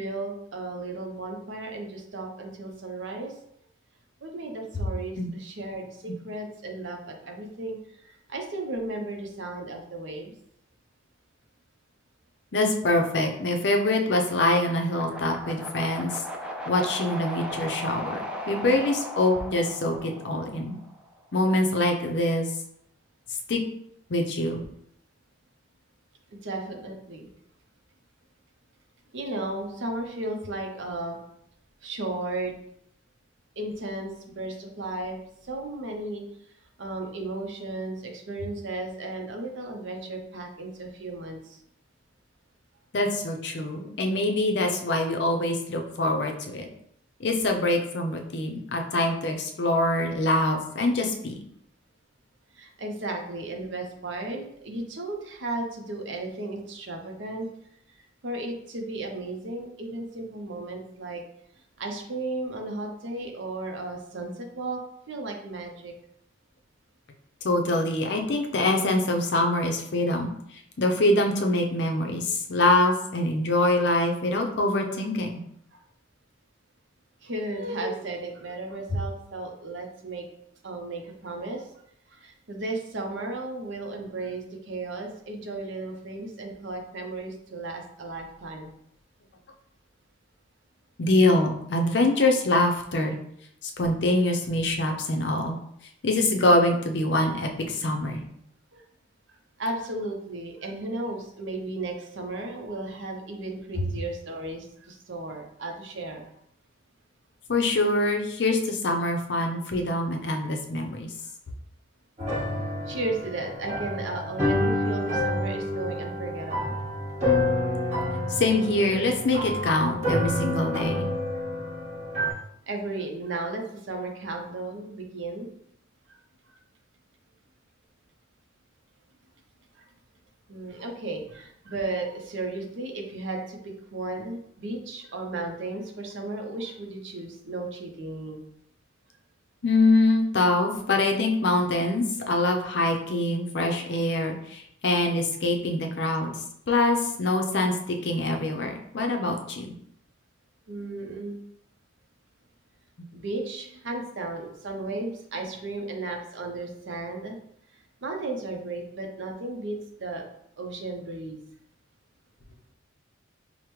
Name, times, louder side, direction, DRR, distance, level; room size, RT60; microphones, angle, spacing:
voice 1, 0.0-3.3 4.2-10.3 26.4-27.3 29.1-31.2 31.8-32.5 33.6-35.2 35.4-36.2 36.8-41.6 52.5-57.5 58.2-61.2 61.8-64.8 65.1-65.9 75.7-75.8 77.2-80.3 80.6-81.6 82.1-88.7 98.7-98.8 99.6-106.3 112.9-116.9 121.3-121.4 122.2-122.3 122.7-125.5 126.1-126.2 129.8-129.9 130.5-133.6 133.9-138.4 150.7-151.4 153.1-157.4 157.7-160.2 160.6-161.4, right 2 dB, 70° right, 2 dB, 0.6 m, -34 dB
voice 2, 12.5-16.2 16.7-20.8 21.3-22.5 23.5-23.6 24.1-24.6 42.9-46.7 47.2-51.4 67.4-70.3 70.8-75.4 91.0-93.2 93.6-95.6 96.0-98.2 107.5-111.1 118.3-121.1 139.6-146.3 146.7-149.7, left 2 dB, 60° left, 3 dB, 0.5 m, -24 dB
sound 1, 14.9-21.0, equal, 5° right, 0.3 m, -37 dB
sound 2, 112.2-122.3, left 1 dB, 35° right, 1.5 m, -28 dB
4.9 x 2.1 x 3.0 m, 0.73 s
head